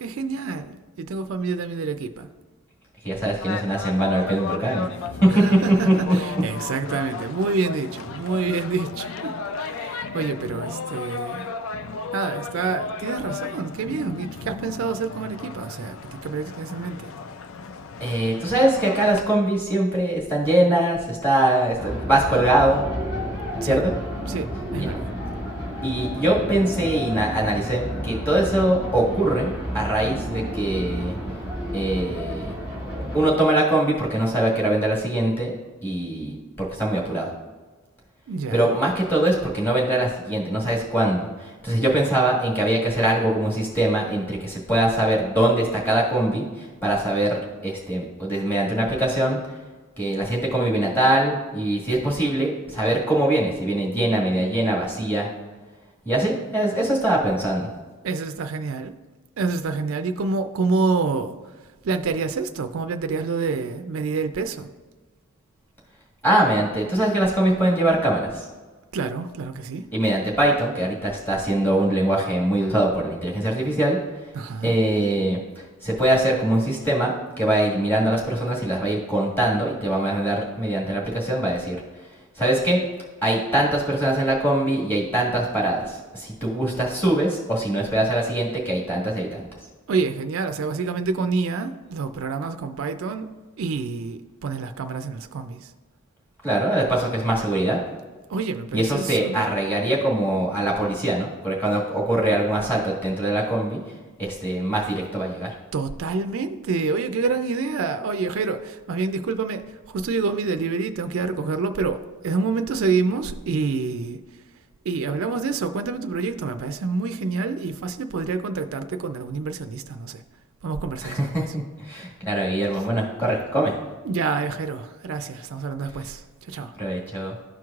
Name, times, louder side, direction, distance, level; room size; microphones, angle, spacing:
voice 1, 0.0-2.3 5.3-11.5 12.1-17.1 23.6-23.8 24.3-25.1 38.3-38.7 58.0-59.0 59.4-61.6 61.8-64.7 68.9-69.9 74.3-74.7 89.9-93.3 93.6-95.7 98.3-99.5 105.7-114.2 114.8-120.2 120.6-121.5 124.0-126.7, right 4 dB, 70° right, 0.4 m, -27 dB
voice 2, 3.0-4.9 5.8-5.9 18.0-22.8 23.6-23.9 24.8-24.9 25.8-31.1 31.7-32.5 33.1-35.5 35.8-37.3 38.5-49.4 50.0-55.3 56.0-57.7 66.2-68.4 69.9-74.0 74.6-81.7 82.3-82.8 83.2-89.4 96.4-97.8 98.7-103.8 104.2-105.5 121.0-123.8 126.8-127.3, right 1 dB, 10° left, 1.6 m, -22 dB
sound 1, 3.4-19.2, left 4 dB, 65° left, 0.4 m, -34 dB
sound 2, 21.8-33.3, equal, 50° left, 1.7 m, -31 dB
12.5 x 4.6 x 2.4 m
head